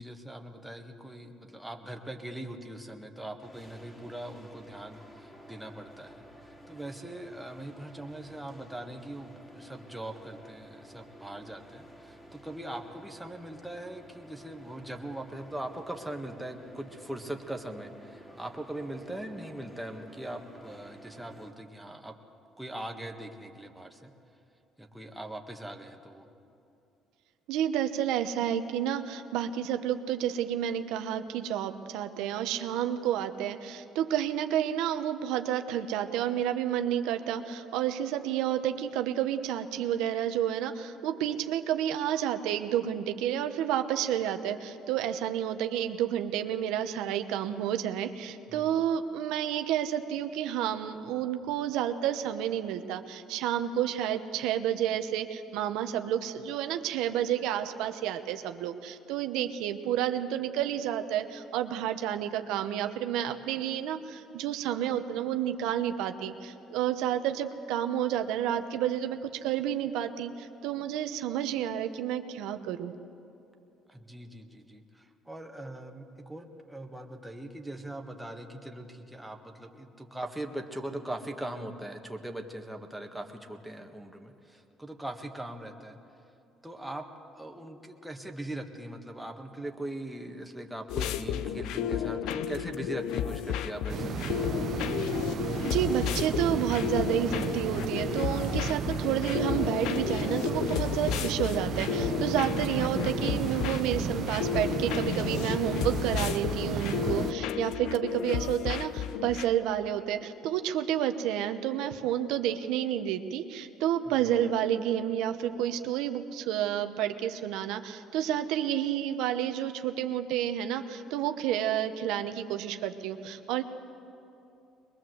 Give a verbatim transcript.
जैसे आपने बताया कि कोई मतलब आप घर पे अकेले ही होती हैं उस समय, तो आपको कहीं न कहीं पूरा उनको ध्यान देना पड़ता है। तो वैसे अ, मैं ये पूछना चाहूँगा जैसे आप बता रहे हैं कि वो सब जॉब करते हैं, सब बाहर जाते हैं, तो कभी आपको भी समय मिलता है कि जैसे वो जब वो वापस तो आपको कब समय मिलता है, कुछ फुर्सत का समय? आपको कभी मिलता है, नहीं मिलता है कि आप अ, जैसे आप बोलते हैं कि हाँ, अब कोई आ गया है देखने के लिए बाहर से या कोई आप वापस आ गए हैं तो वो? जी, दरअसल ऐसा है कि ना बाकी सब लोग तो जैसे कि मैंने कहा कि जॉब जाते हैं और शाम को आते हैं, तो कहीं न कहीं ना वो बहुत ज़्यादा थक जाते हैं और मेरा भी मन नहीं करता और इसके साथ ये होता है कि कभी-कभी चाची वग़ैरह जो है ना, वो बीच में कभी आ जाते हैं एक दो घंटे के लिए और फिर वापस चले जाते हैं। तो ऐसा नहीं होता कि एक दो घंटे में मेरा सारा ही काम हो जाए। हुँ, हुँ। तो मैं ये कह सकती हूँ कि हाँ, उनको ज़्यादातर समय नहीं मिलता। शाम को शायद छह बजे ऐसे मामा सब लोग स जो है ना छह बजे के आस-पास ही आते हैं सब लोग। तो ये देखिए पूरा दिन तो निकल ही जाता है और बाहर जाने का काम या फिर मैं अपने लिए ना जो समय होता है ना वो निकाल नहीं पाती। और ज़्यादातर जब काम हो जाता है ना रात के बजे तो मैं कुछ कर भी नहीं पाती। तो मुझे समझ नहीं आ रहा है कि मैं क्या करूँ? जी, जी, जी, जी। और अम, एक और अ, बात बताइए कि जैसे आप बता रहे हैं कि चलो ठीक है, आप मतलब ये तो काफ़ी बच्चों का तो काफ़ी काम होता है, छोटे बच्चे जैसे आप बता रहे हैं काफ़ी छोटे हैं उम्र में, उनको तो काफ़ी काम रहता है। तो आप अ, उनके कैसे बिज़ी रखती हैं? मतलब आप उनके लिए कोई जैसे लाइक आप कोई गेम खेलती हैं जैसे तो कैसे बिज़ी रखने की कोशिश करती हैं आप ऐसे? जी, बच्चे तो बहुत ज़्यादा ही ज़िद्दी होती है, तो उनके साथ ना थोड़ी देर हम बैठ भी जाएँ ना, तो वो बहुत ज़्यादा खुश हो जाते हैं। तो ज़्यादातर ये होता है कि म वो मेरे सम पास बैठ के कभी-कभी मैं होमवर्क करा देती हूँ उनको या फिर कभी-कभी ऐसा होता है ना, पज़ल वाले होते हैं, तो वो छोटे बच्चे हैं, तो मैं फ़ोन तो देखने ही नहीं देती। तो जी। पज़ल वाले गेम या फिर कोई स्टोरी बुक्स अ, पढ़ के सुनाना, तो ज़्यादातर यही वाले जो छोटे-मोटे हैं ना, तो वो खे अ, खिलाने की कोशिश करती हूँ। और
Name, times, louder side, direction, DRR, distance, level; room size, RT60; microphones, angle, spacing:
voice 1, 0.0-6.3 6.7-22.1 22.6-24.1 24.8-26.2 48.5-48.8 73.9-86.0 86.6-87.1 87.3-94.4, right 1 dB, 5° right, 3 dB, 1.8 m, -41 dB
sound 1, 3.4-21.5, right 1 dB, 20° left, 3.0 m, -52 dB
voice 2, 27.5-72.9 95.6-123.6, right 10 dB, 85° right, 8 dB, 1.0 m, -30 dB
sound 2, 90.9-109.4, left 10 dB, 80° left, 0.7 m, -32 dB
sound 3, 93.9-107.3, right 8 dB, 55° right, 0.8 m, -34 dB
22.0 x 21.5 x 8.0 m, 2.7 s
cardioid pair, 110°, 0 cm